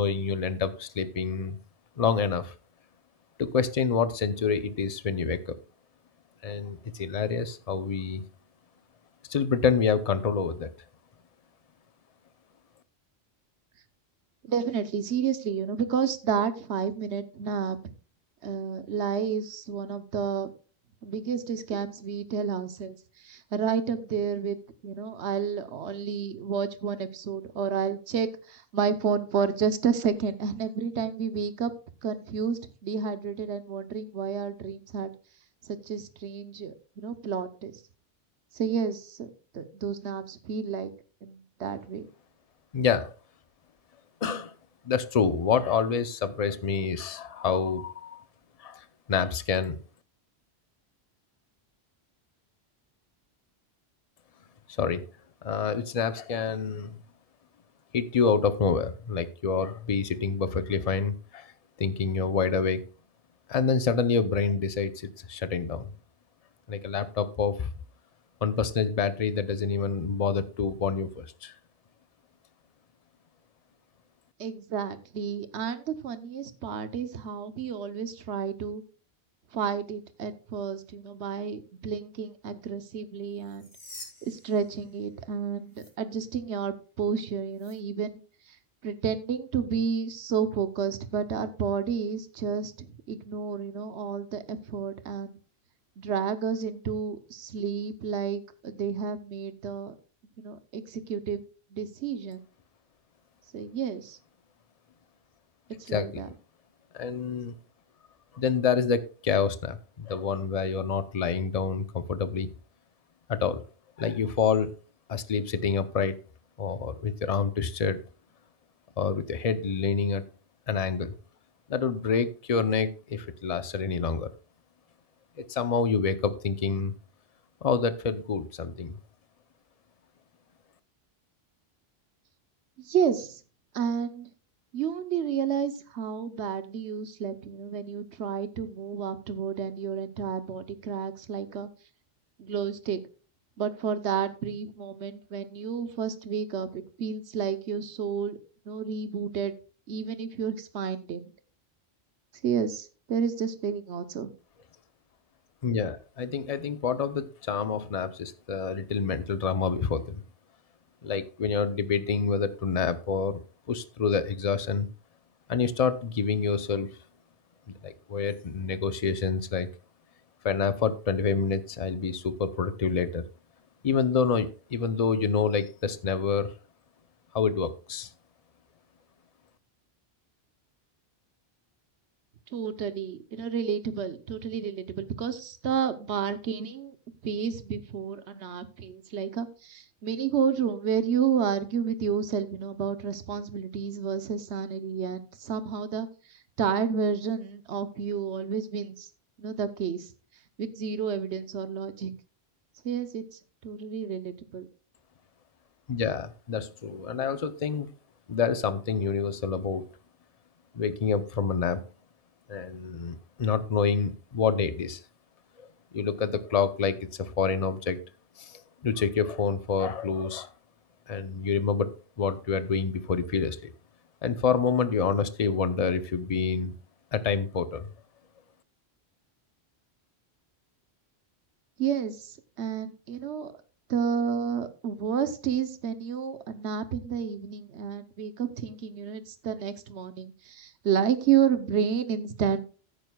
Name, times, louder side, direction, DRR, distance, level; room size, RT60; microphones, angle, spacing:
voice 1, 0.0-1.6 2.0-2.5 3.4-5.6 6.4-8.2 9.3-10.7 42.7-43.1 44.2-44.5 44.8-48.2 48.6-49.8 54.8-55.0 55.4-57.0 57.9-61.5 61.8-62.8 63.5-65.9 66.7-67.7 68.4-71.5 105.9-106.2 106.9-107.6 108.3-112.5 113.3-113.6 114.0-114.7 115.1-116.2 116.6-118.0 119.0-120.2 120.7-121.1 121.7-124.3 125.4-126.9 127.6-129.0 155.6-160.2 161.0-163.4 163.7-164.9 165.5-166.9 167.8-169.7 170.4-173.2 173.8-176.5 177.3-178.1 205.9-207.9 208.3-209.8 210.7-211.8 212.5-215.0 215.6-215.7 215.9-218.0 218.4-220.5 221.1-221.9 222.2-223.7 224.2-226.7 227.1-227.9, left 6 dB, 40° left, 12 dB, 0.7 m, -27 dB
voice 2, 14.4-17.9 18.4-20.5 21.0-23.0 23.2-24.6 24.8-31.7 32.0-35.1 35.6-37.7 38.5-40.9 41.2-42.1 74.4-78.8 79.5-83.7 84.2-88.2 88.8-95.4 96.0-99.9 100.4-101.4 101.7-102.4 103.5-104.2 105.8-106.3 132.8-133.4 133.7-134.3 134.7-141.7 142.4-143.0 143.6-148.4 148.7-149.5 149.9-151.3 152.4-154.3 182.5-187.0 187.2-199.1 199.4-200.1 200.6-202.1 202.8-204.7 231.8-233.5 233.9-242.6, right 7 dB, 90° right, 12 dB, 1.1 m, -30 dB
sound 1, 83.3-85.3 85.7-85.9 87.5-87.7, left 1 dB, 85° left, 4.0 m, -48 dB
15.5 x 9.3 x 2.3 m, 0.36 s
omnidirectional pair, 1.1 m